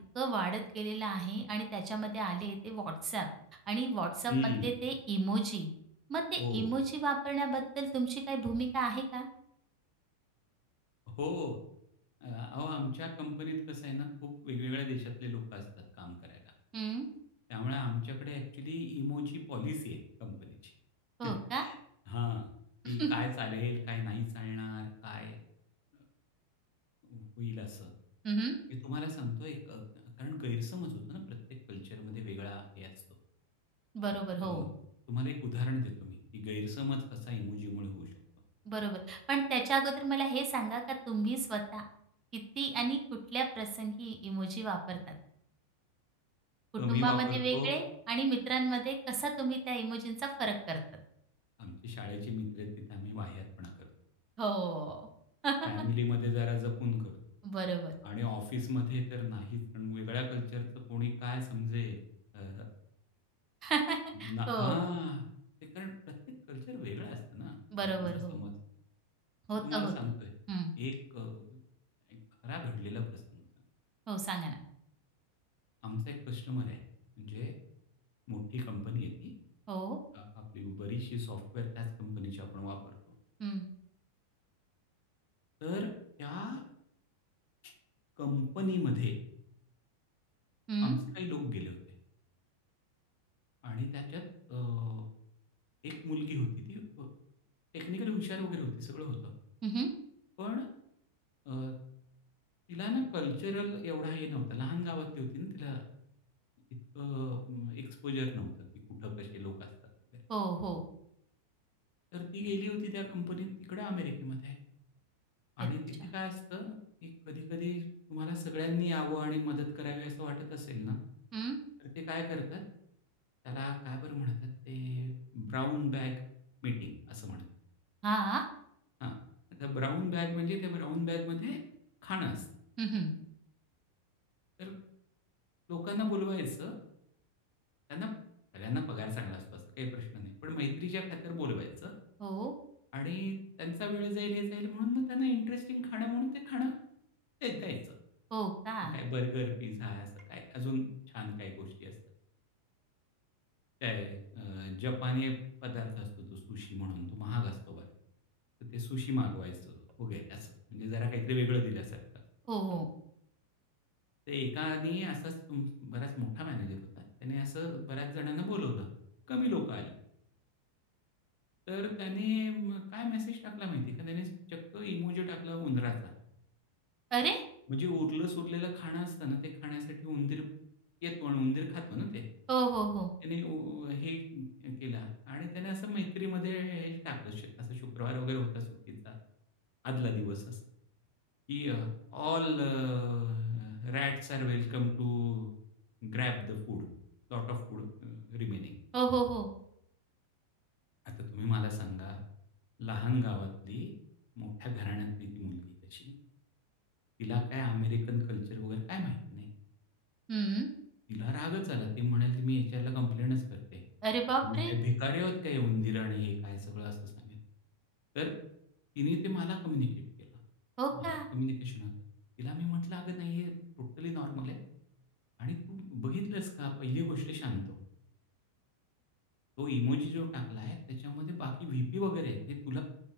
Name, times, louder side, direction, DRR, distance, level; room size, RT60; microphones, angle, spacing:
voice 1, 0.1-3.3 3.7-5.7 6.1-9.3 16.7-17.1 21.2-21.6 22.8-23.1 28.2-28.5 33.9-34.7 38.7-41.8 42.3-43.0 43.3-45.0 46.7-50.8 54.4-55.0 55.4-55.9 57.4-57.9 63.6-64.8 67.7-68.4 69.5-69.9 70.5-70.7 74.1-74.6 79.7-80.0 83.4-83.6 90.7-91.0 99.6-99.9 110.3-110.9 116.0-116.1 121.3-121.6 128.0-128.4 132.8-133.1 142.2-142.5 148.3-149.0 162.5-162.9 177.1-177.4 182.5-183.1 198.9-199.5 210.3-210.7 214.0-214.7 220.8-221.3, right 4 dB, 25° right, 3 dB, 0.4 m, -33 dB
voice 2, 4.3-4.7 6.4-6.7 11.2-11.6 12.2-15.6 16.0-16.4 17.5-20.6 21.2-21.3 21.6-21.7 22.1-22.5 22.8-25.4 25.9-26.0 27.1-27.9 28.7-29.8 30.2-31.4 31.7-32.9 34.4-34.7 35.1-38.1 46.8-47.7 51.6-53.7 55.6-57.1 58.0-62.0 62.3-62.6 64.3-65.2 65.7-66.1 66.5-67.5 68.0-68.5 69.6-70.3 70.8-71.4 72.1-72.2 72.4-73.4 75.8-76.8 77.2-77.5 78.3-79.3 80.1-80.2 80.5-82.9 85.6-85.9 86.2-86.6 87.6-87.7 88.2-89.1 90.8-91.8 93.6-94.2 94.5-95.1 95.8-97.1 97.7-99.2 100.4-100.7 101.5-101.7 102.7-105.8 106.9-108.5 109.0-109.5 112.1-114.5 115.6-116.8 117.0-121.0 121.8-122.6 123.4-126.2 126.6-127.4 129.0-129.2 129.6-131.6 132.0-132.4 134.6-134.7 135.7-136.7 137.9-138.1 138.5-141.9 142.9-146.7 147.4-147.8 148.9-150.9 151.1-151.9 153.8-157.9 158.7-162.0 164.3-168.9 169.3-169.9 171.7-176.1 177.7-180.5 181.0-182.2 183.2-189.2 189.8-190.6 191.5-195.5 196.0-196.9 197.3-198.8 201.3-202.2 202.8-203.9 204.4-206.1 207.2-209.5 211.1-213.4 213.7-213.8 214.4-217.4 218.1-218.3 219.0-219.9 220.9-221.9 222.4-224.6 225.4-227.7 229.6-232.8, left 3 dB, 50° left, 4 dB, 0.5 m, -36 dB
3.7 x 2.1 x 2.6 m, 0.72 s
figure-of-eight pair, 90°, 0 cm